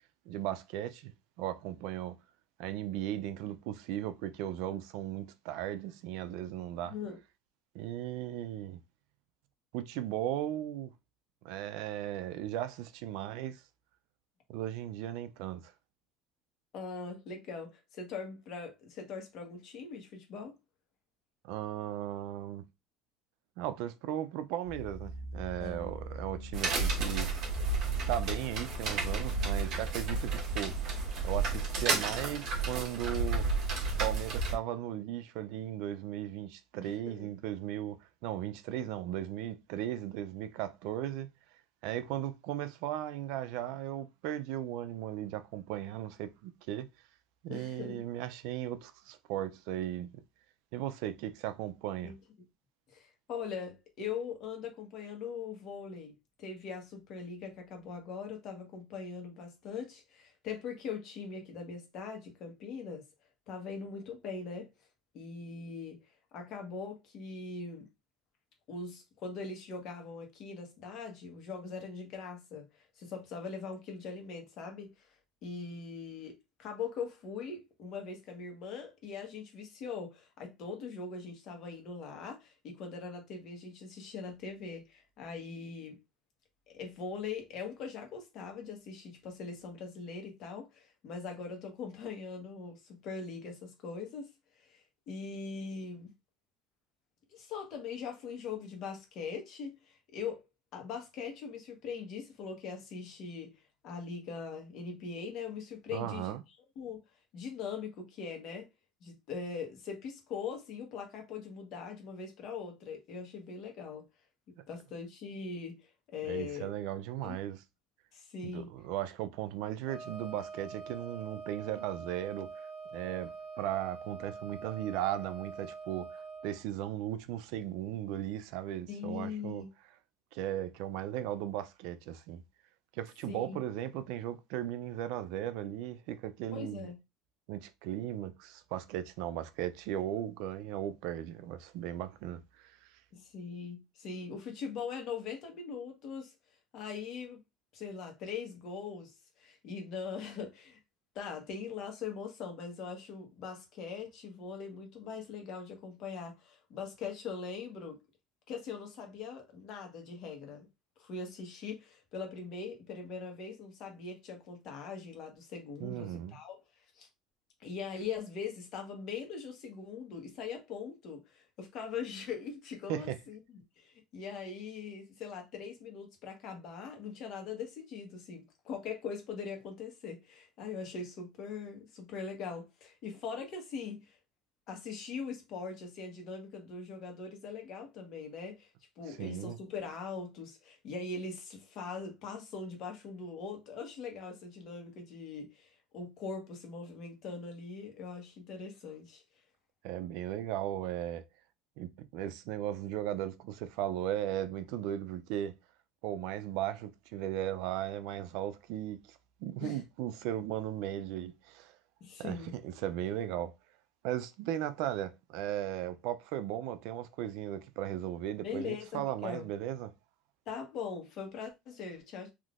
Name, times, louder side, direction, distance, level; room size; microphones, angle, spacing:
voice 1, 0.3-1.1 1.4-2.2 2.6-6.9 7.7-8.8 9.7-10.9 11.4-13.6 14.5-15.7 21.4-22.7 23.6-27.3 28.1-30.9 31.2-33.5 34.0-41.3 41.8-46.9 47.4-50.2 50.7-52.1 105.9-106.4 114.5-114.6 116.2-117.6 118.4-122.7 122.9-123.3 123.6-129.6 130.3-132.4 132.9-136.9 137.5-142.8 165.8-166.4 172.9-173.2 189.1-189.6 199.8-201.2 201.8-205.5 206.0-211.7 212.2-213.5 214.0-219.9, right 12 dB, 75° right, 0.4 m, -37 dB
voice 2, 6.9-7.2 16.7-20.5 25.6-25.9 36.8-37.3 47.5-48.0 52.0-52.1 52.9-56.1 56.4-63.0 63.5-64.7 65.1-66.0 66.3-67.9 68.7-75.1 75.4-86.0 86.7-94.3 94.6-96.1 97.3-100.4 100.7-103.5 103.8-106.3 106.8-107.0 107.3-108.7 109.0-114.0 114.5-116.7 117.2-117.4 118.1-118.7 128.9-129.7 133.3-133.6 136.5-137.0 143.1-146.3 146.7-147.4 147.7-150.8 151.1-158.0 158.5-160.7 161.0-166.6 166.9-167.1 167.6-184.2 184.7-188.7 189.0-199.2 209.6-209.8 212.0-212.6 218.4-219.5 220.5-222.3, left 5 dB, 55° left, 1.1 m, -41 dB
sound 1, 24.6-29.9, right 1 dB, 90° left, 0.8 m, -43 dB
sound 2, 26.5-34.5, right 4 dB, 50° right, 1.4 m, -32 dB
Wind instrument woodwind instrument, 119.8-126.6, right 5 dB, 5° right, 1.8 m, -45 dB
3.6 x 2.7 x 2.4 m
cardioid pair, 145°, 0 cm